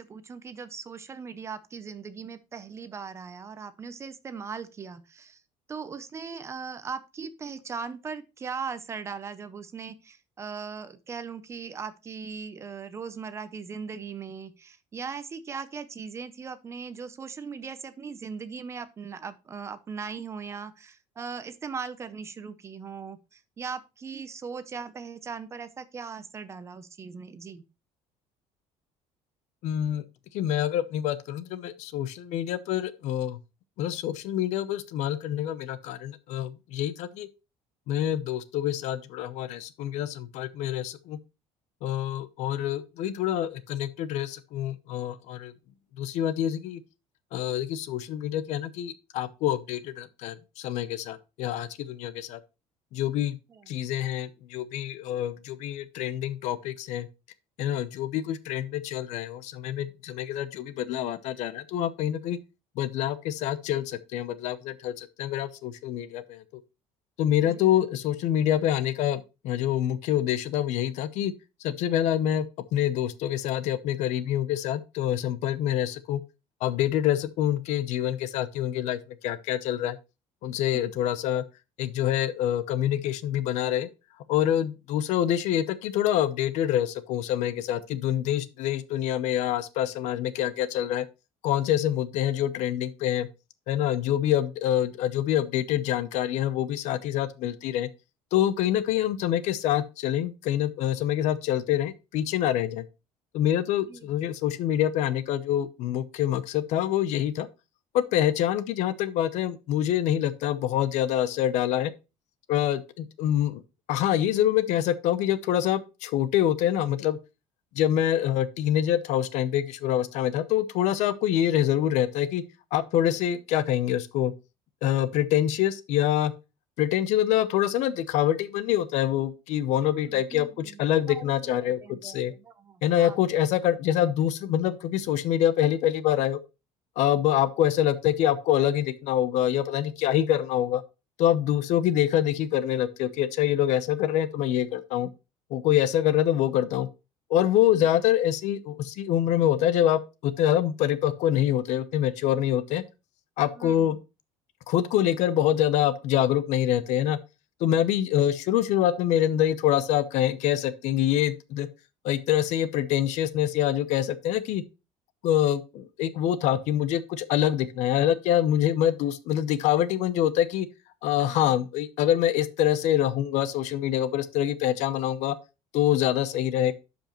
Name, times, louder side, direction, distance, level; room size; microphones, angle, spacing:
voice 1, 0.0-5.4 5.7-27.6 53.5-53.8 67.4-67.8 80.7-80.9 103.9-104.1 129.8-133.3 147.7-147.9 153.6-154.0 171.3-171.6, right 5 dB, 20° right, 0.6 m, -39 dB
voice 2, 29.6-30.0 30.3-33.4 33.8-37.3 37.9-41.2 41.8-45.5 46.0-46.8 47.3-52.4 52.9-53.3 53.7-57.1 57.6-62.4 62.8-66.4 67.2-71.3 71.6-72.5 72.7-76.2 76.6-80.0 80.4-81.4 81.8-83.9 84.3-91.0 91.4-93.3 93.7-97.9 98.3-102.8 103.3-107.5 107.9-111.9 112.5-113.6 113.9-117.2 117.8-122.4 122.7-124.3 124.8-126.3 126.8-132.3 132.8-136.4 137.0-140.8 141.2-145.1 145.5-146.9 147.3-152.8 153.4-154.0 154.7-157.2 157.6-161.7 162.0-164.6 165.2-170.7 171.0-175.4 175.7-176.7, left 11 dB, 60° left, 0.7 m, -26 dB
11.5 x 5.2 x 3.0 m
cardioid pair, 170°, 13 cm